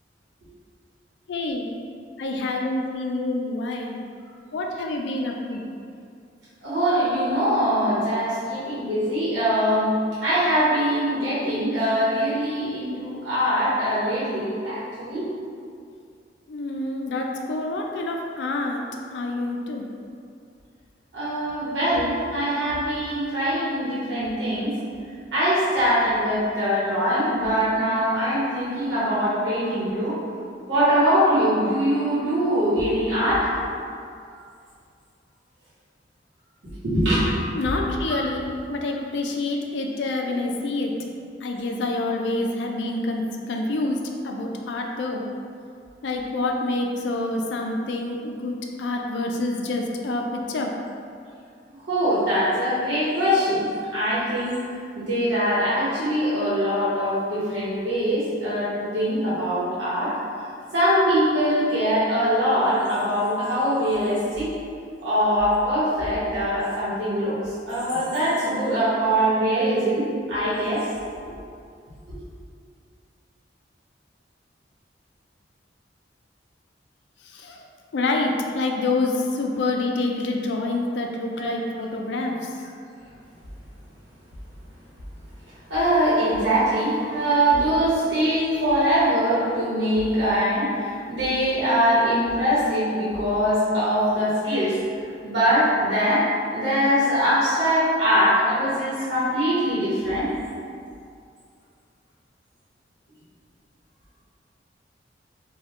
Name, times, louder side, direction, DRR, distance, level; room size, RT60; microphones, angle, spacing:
voice 1, 1.3-1.7 2.2-4.0 4.5-5.6 16.5-18.8 19.1-19.9 37.5-40.9 41.4-44.0 44.2-45.2 46.0-50.7 77.3-77.6 77.9-82.4, left 2 dB, 70° left, 1 dB, 0.4 m, -27 dB
voice 2, 6.6-9.9 10.2-15.3 21.1-24.7 25.3-30.1 30.7-33.5 36.8-37.3 38.1-38.2 51.9-53.7 53.9-54.6 54.9-60.1 60.7-64.5 65.0-67.3 67.7-70.8 72.1-72.2 81.4-81.5 85.7-94.8 95.2-96.2 96.5-100.3, equal, 80° right, -11 dB, 1.0 m, -22 dB
3.5 x 2.3 x 3.5 m, 2.4 s
head